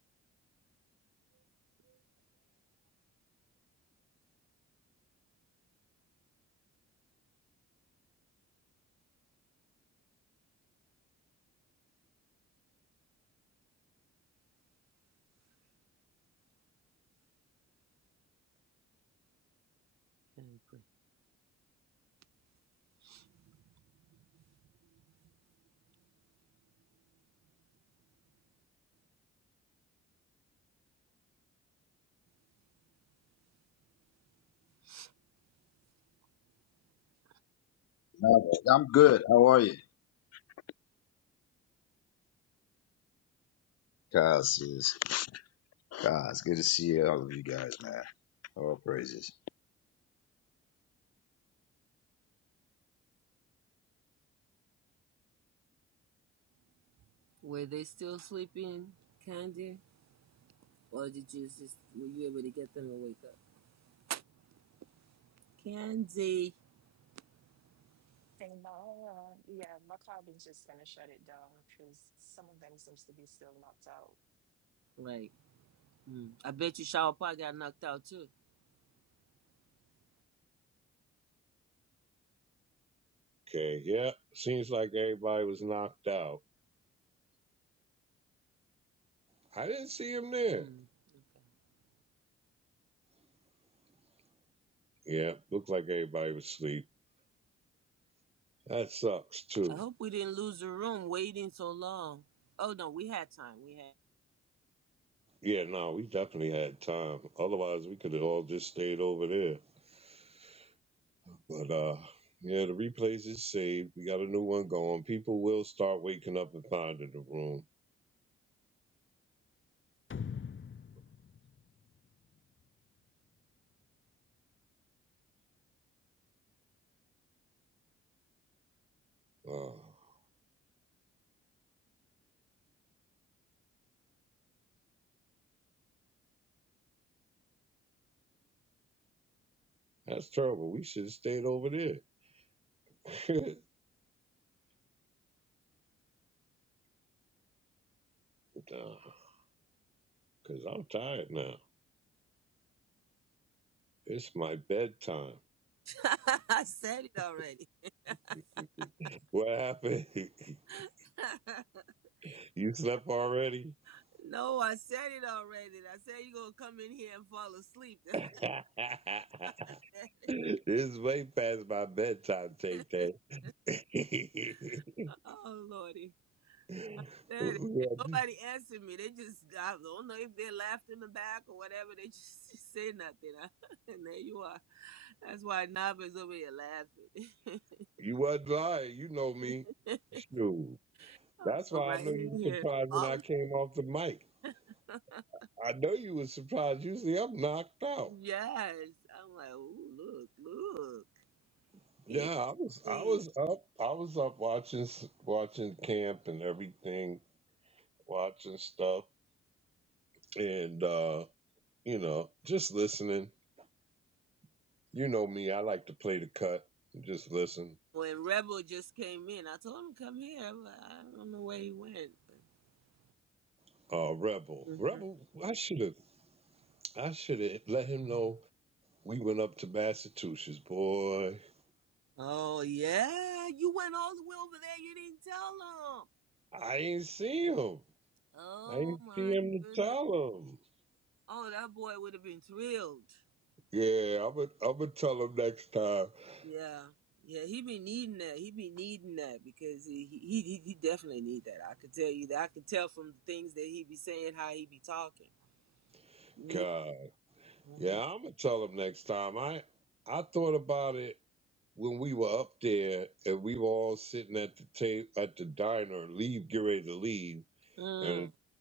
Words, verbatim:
And pray. I'm good. How are you? Guys, it's, guys, good to see all of you guys, man. All praises. Were they still sleeping, Candy? Or did you just, were you able to get them to wake up? Candy. And my, uh, yeah, my cabin's just gonna shut it down because some of them seems to be still knocked out. Right. Mm. I bet you shower pot got knocked out too. Okay, yeah. Seems like everybody was knocked out. I didn't see him there. Mm. Okay. Yeah, looked like everybody was asleep. That sucks too. I hope we didn't lose the room waiting so long. Oh no, we had time. We had. Yeah, no, we definitely had time. Otherwise, we could have all just stayed over there. But uh, yeah, the replays is saved. We got a new one going. People will start waking up and finding the room. Uh, that's terrible. We should have stayed over there. Because I'm tired now. It's my bedtime. I said it already. What happened? You slept already? No, I said it already. I said you're going to come in here and fall asleep. This is way past my bedtime, Tay-Tay. Oh, Lordy. Nobody answered me. They just, I don't know if they laughed in the back or whatever. They just say nothing. And there you are. That's why Naba's over here laughing. You wasn't lying. You know me. Shoot. That's why right I know you were surprised when I came off the mic. I know you were surprised. Usually I'm knocked out. Yes. I'm like, ooh, look, look. Yeah, I was I was up. I was up watching watching camp and everything, watching stuff. And uh, you know, just listening. You know me, I like to play the cut and just listen. When Rebel just came in, I told him to come here, but I don't know where he went. Uh, Rebel. Mm-hmm. Rebel, I should have I should have let him know we went up to Massachusetts, boy. Oh, yeah? You went all the way over there, you didn't tell him. I ain't see him. Oh, I ain't see him goodness. to tell him. Oh, that boy would have been thrilled. Yeah, I'm gonna I'm gonna tell him next time. Yeah, yeah, he be needing that. He be needing that because he he he definitely need that. I can tell you that. I can tell from the things that he be saying how he be talking. God, yeah, I'm gonna tell him next time. I I thought about it when we were up there and we were all sitting at the table at the diner, leave, get ready to leave, mm. and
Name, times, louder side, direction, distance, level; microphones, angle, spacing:
voice 1, 20.4-20.8 23.0-23.3 34.8-35.1 57.4-59.0 59.3-59.8 60.9-63.4 64.1-64.2 65.6-66.5 75.0-75.3 76.1-78.3 90.5-90.8 99.7-102.2 102.6-103.9 155.9-157.6 158.1-158.4 158.8-158.9 160.7-160.9 161.2-161.8 162.2-162.4 163.9-168.2 169.7-170.1 172.7-173.1 174.7-174.8 175.1-176.1 177.3-177.6 178.0-183.5 183.9-187.6 189.4-190.2 191.0-192.6 192.9-193.2 194.4-194.5 194.9-195.2 198.0-201.0 202.1-202.3 202.8-203.2 217.9-222.4 224.7-225.0 228.1-228.2 232.2-236.1 238.3-239.3 239.6-239.9 241.3-243.2 246.4-246.9 247.2-255.1 256.4-256.7 257.6-258.0 267.8-268.3, right 11 dB, 65° right, 2.2 m, -39 dB
voice 2, 38.2-39.8 44.1-45.3 45.9-48.1 48.6-49.3, left 13 dB, 55° left, 0.6 m, -26 dB
voice 3, 68.4-74.1, right 19 dB, 80° right, 4.4 m, -53 dB
voice 4, 83.5-86.4 89.5-90.7 95.1-96.8 98.7-99.8 105.4-109.6 109.9-110.7 111.3-117.6 129.4-129.9 140.1-142.0 143.0-143.6 148.7-149.2 150.4-151.6 154.1-155.4 158.6-160.8 162.2-163.7 168.1-169.8 170.3-175.1 176.7-178.2 188.0-189.6 190.3-191.1 191.4-194.2 195.3-198.1 202.1-207.2 208.1-209.0 210.3-211.3 211.9-213.3 214.9-216.6 216.9-217.7 223.9-225.9 226.8-228.5 229.0-231.5 236.5-237.8 238.7-240.6 243.7-246.5 256.1-257.1 257.4-259.6 260.1-261.1 261.8-267.4 268.0-268.3, right 4 dB, 20° right, 1.3 m, -35 dB
sound 1, 120.1-122.6, left 7 dB, 40° left, 1.4 m, -43 dB
hypercardioid pair, 45°, 30 cm